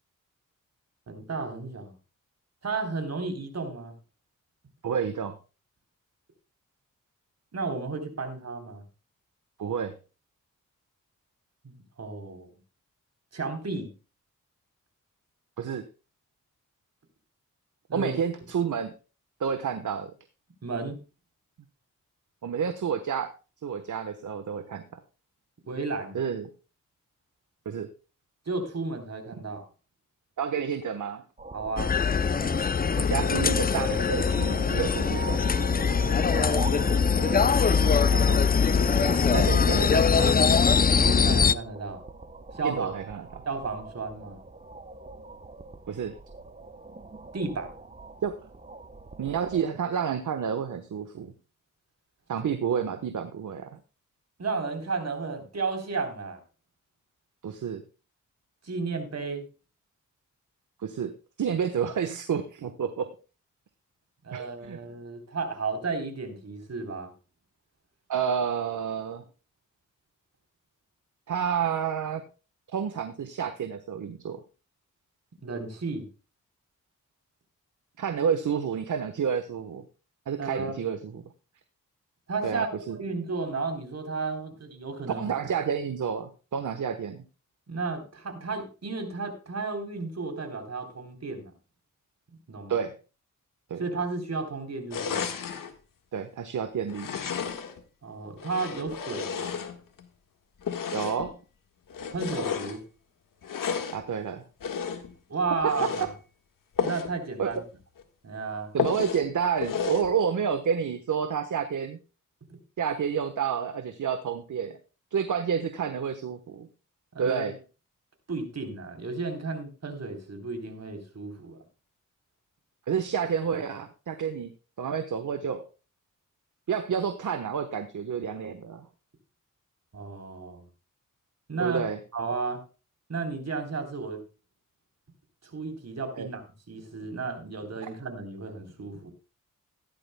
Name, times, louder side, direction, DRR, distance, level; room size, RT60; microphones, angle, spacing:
voice 1, 1.1-1.9 2.6-3.9 7.5-8.8 11.6-12.5 13.3-13.9 17.9-18.2 20.6-21.0 25.7-26.2 28.5-29.7 31.5-31.9 36.0-36.3 38.1-38.6 39.1-39.5 40.9-42.0 42.5-42.9 43.5-44.4 47.3-47.7 54.4-56.4 58.6-59.4 64.2-67.1 75.4-76.1 80.4-80.8 82.3-85.3 87.7-91.5 92.5-92.8 93.8-95.3 98.0-99.5 102.1-102.8 105.3-106.1 106.8-107.6 108.2-108.7 117.1-117.5 118.3-121.6 129.9-130.7 131.5-131.8 132.1-132.6 133.1-134.2 135.4-136.4 136.7-139.1, right 4 dB, 50° right, 6 dB, 3.8 m, -33 dB
voice 2, 4.8-5.4 9.6-10.0 15.6-15.9 17.9-18.9 19.4-20.1 22.4-23.3 23.6-25.0 26.1-26.5 27.6-27.9 30.4-31.2 33.0-35.4 37.2-37.3 39.3-40.4 42.6-43.3 45.9-46.2 48.2-48.4 49.2-51.3 52.3-53.8 57.4-57.8 60.8-61.1 61.4-63.1 64.3-64.8 68.1-69.2 71.3-72.2 72.7-74.4 78.0-79.9 80.3-81.2 82.4-83.0 85.2-87.2 92.7-93.0 93.7-93.8 96.1-97.1 100.9-101.4 103.9-104.4 105.6-106.1 107.4-107.5 108.7-112.0 112.8-114.8 115.1-116.7 117.2-117.5 122.9-124.5 124.8-125.7 126.7-128.9 131.6-132.0 136.2-136.3 137.8-137.9, right 7 dB, 70° right, 10 dB, 1.2 m, -29 dB
sound 1, 31.4-49.6, right 3 dB, 25° right, 1.0 m, -41 dB
sound 2, 31.8-41.5, left 6 dB, 30° left, 0.5 m, -22 dB
sound 3, 94.9-95.7 96.9-97.8 98.4-100.0 100.6-101.3 101.9-102.8 103.4-104.0 104.6-105.1 105.6-106.1 106.8-107.1 107.5-107.6 108.0-108.1 108.8-109.3 109.6-110.1, left 6 dB, 90° left, 1.6 m, -32 dB
15.5 x 11.5 x 2.2 m, 0.33 s
cardioid pair, 70°, 32 cm